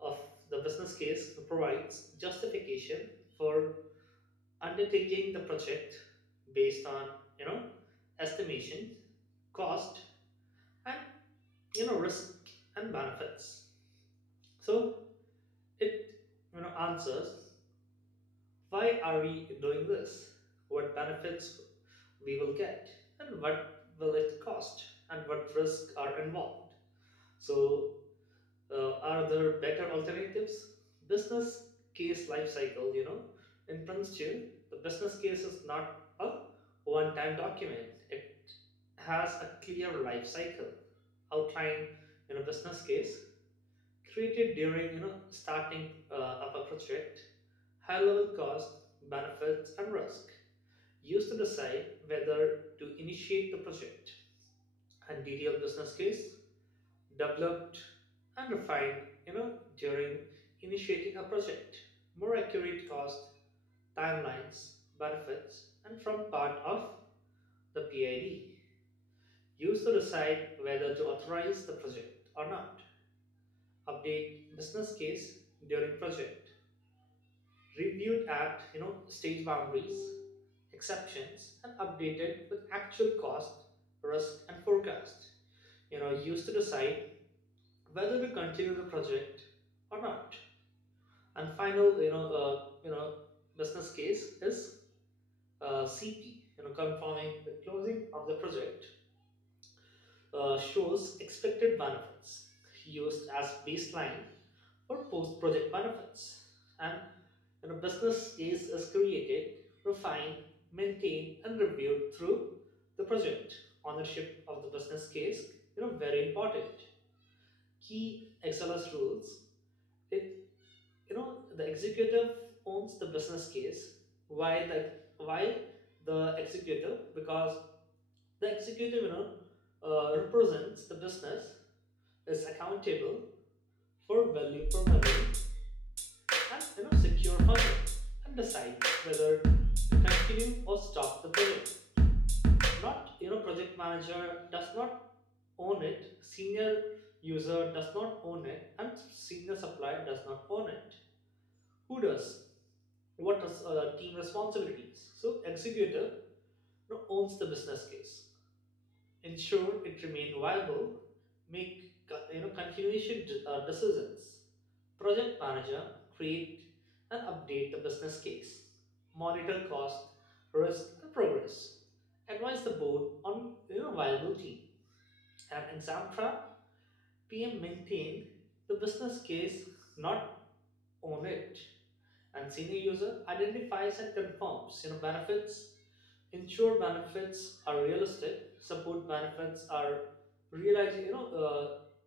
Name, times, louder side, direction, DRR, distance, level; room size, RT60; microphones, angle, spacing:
voice 1, 0.5-3.1 3.4-3.8 4.6-6.0 6.5-7.1 7.4-7.6 8.2-8.9 9.5-10.0 10.9-11.0 11.7-12.2 12.7-13.6 14.6-15.0 15.8-15.9 16.5-17.4 18.7-20.3 20.7-21.5 21.9-23.6 23.9-26.5 27.4-27.9 28.7-30.6 31.0-31.6 31.9-33.2 33.7-34.4 34.8-35.9 36.2-36.4 36.9-38.2 39.0-40.7 41.3-41.9 42.3-43.2 44.0-47.0 47.8-48.7 49.0-50.4 51.0-54.1 55.0-56.3 57.1-57.9 58.4-60.2 60.6-61.8 62.1-63.2 64.0-64.7 65.0-66.9 67.7-68.4 69.6-72.1 72.3-72.6 73.9-75.3 75.6-76.3 77.7-80.3 80.8-82.4 82.7-83.5 84.0-85.3 85.6-87.0 87.9-89.3 89.9-90.4 91.4-93.1 93.6-94.7 95.6-96.3 96.6-98.9 100.3-102.4 102.7-104.2 104.9-106.4 106.8-107.0 107.6-109.5 109.8-110.4 110.7-112.5 113.0-115.4 115.8-116.7 117.8-118.1 118.4-119.3 120.1-120.3 121.1-122.4 122.7-123.9 124.3-124.9 125.2-125.6 126.1-127.6 128.4-129.3 129.8-131.5 132.3-133.2 134.1-135.3 136.5-137.8 138.2-139.5 140.0-141.6 142.8-144.9 145.6-146.8 147.2-150.8 151.9-152.3 153.2-156.1 156.9-158.2 159.2-160.9 161.5-161.7 162.1-164.4 165.0-165.9 166.2-166.5 167.1-168.6 169.1-170.0 170.5-171.7 172.3-174.6 175.5-176.4 177.3-178.2 178.7-179.6 180.0-180.3 181.0-181.7 182.3-185.6 186.3-190.0 190.5-191.7, left 2 dB, 10° right, -1 dB, 0.4 m, -36 dB
sound 1, 134.6-135.6 136.0-136.1 136.3-136.7 136.9-138.1 138.5-138.6 138.8-139.2 139.4-140.7 141.0-141.1 141.3-141.7 142.0-142.7, right 2 dB, 70° right, 0.4 m, -27 dB
2.5 x 2.3 x 2.2 m, 0.67 s
head